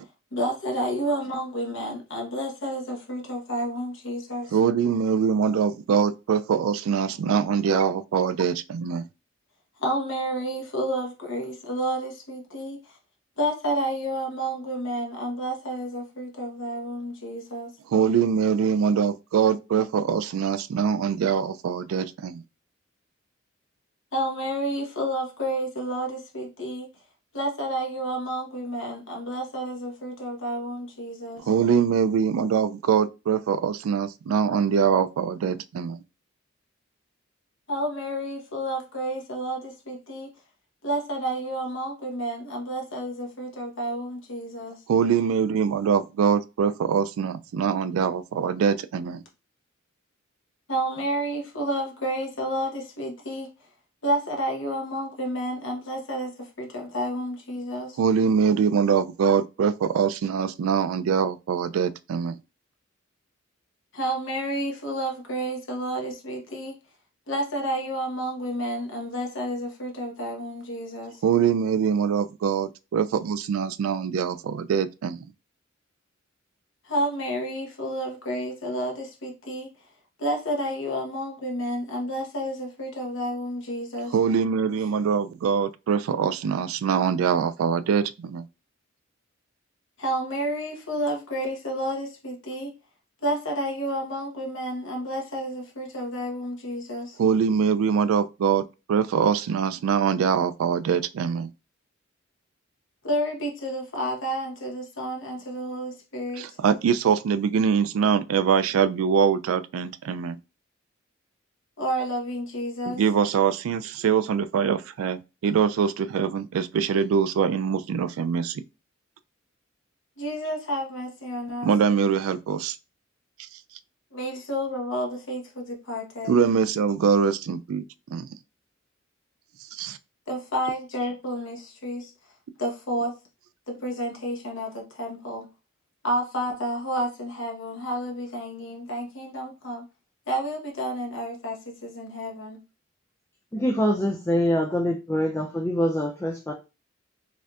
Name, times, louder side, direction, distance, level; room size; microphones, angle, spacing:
voice 1, 0.3-4.5 9.8-12.8 13.4-17.7 24.1-26.9 27.3-31.5 37.7-40.3 40.8-44.8 50.7-53.5 54.0-58.0 63.9-66.7 67.3-71.2 76.8-79.7 80.2-84.1 90.0-92.7 93.2-97.2 103.0-106.4 111.8-113.0 120.2-121.7 124.1-126.3 130.3-132.1 132.6-133.1 133.7-135.5 136.0-139.8 140.3-142.6, right 1 dB, 65° left, 1.0 m, -30 dB
voice 2, 4.5-9.0 17.9-22.4 31.5-36.0 44.9-49.2 58.0-62.4 71.2-75.2 84.1-88.4 97.2-101.5 106.4-110.4 112.9-118.6 121.6-122.8 123.4-123.5 126.3-127.8 128.1-128.3 129.7-130.0, right 7 dB, 85° right, 0.3 m, -23 dB
voice 3, 143.5-146.5, equal, 10° left, 0.4 m, -24 dB
4.2 x 2.7 x 2.4 m
head